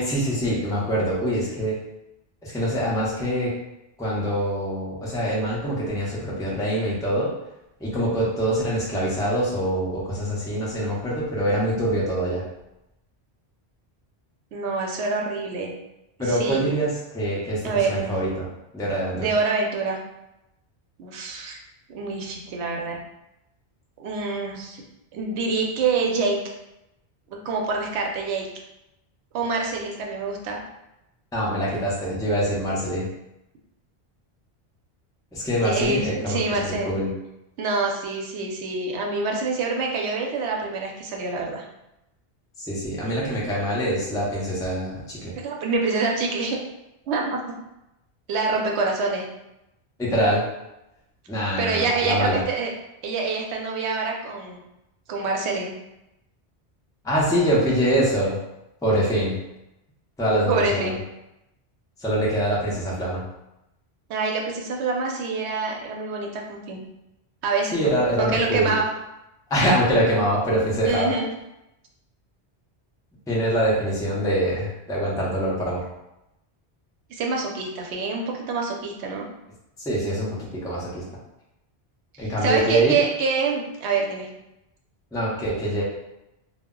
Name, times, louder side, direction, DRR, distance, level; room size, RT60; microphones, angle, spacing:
voice 1, 0.0-1.8 2.4-3.5 4.0-7.3 7.8-12.5 16.2-18.3 18.7-19.3 31.3-33.1 35.3-37.1 42.6-45.3 50.0-50.4 51.3-52.4 57.0-58.4 58.8-59.4 60.2-61.0 62.0-63.2 67.7-68.8 69.5-71.1 73.3-75.8 79.8-81.0 82.2-83.0 85.1-85.8, right 1 dB, 5° left, -6 dB, 0.4 m, -24 dB
voice 2, 14.5-15.7 16.3-16.6 17.6-18.1 19.1-20.0 21.0-21.6 21.9-23.0 24.0-24.8 25.1-26.4 27.3-28.5 29.3-30.6 35.6-36.9 37.6-41.6 45.4-46.6 47.1-47.4 48.3-49.3 51.6-52.7 53.0-54.6 55.1-55.7 60.4-60.9 64.1-66.8 67.4-68.9 70.8-71.3 77.1-79.3 82.1-84.3, right 4 dB, 80° right, 1 dB, 0.8 m, -26 dB
2.1 x 2.0 x 3.6 m, 0.90 s
omnidirectional pair, 1.1 m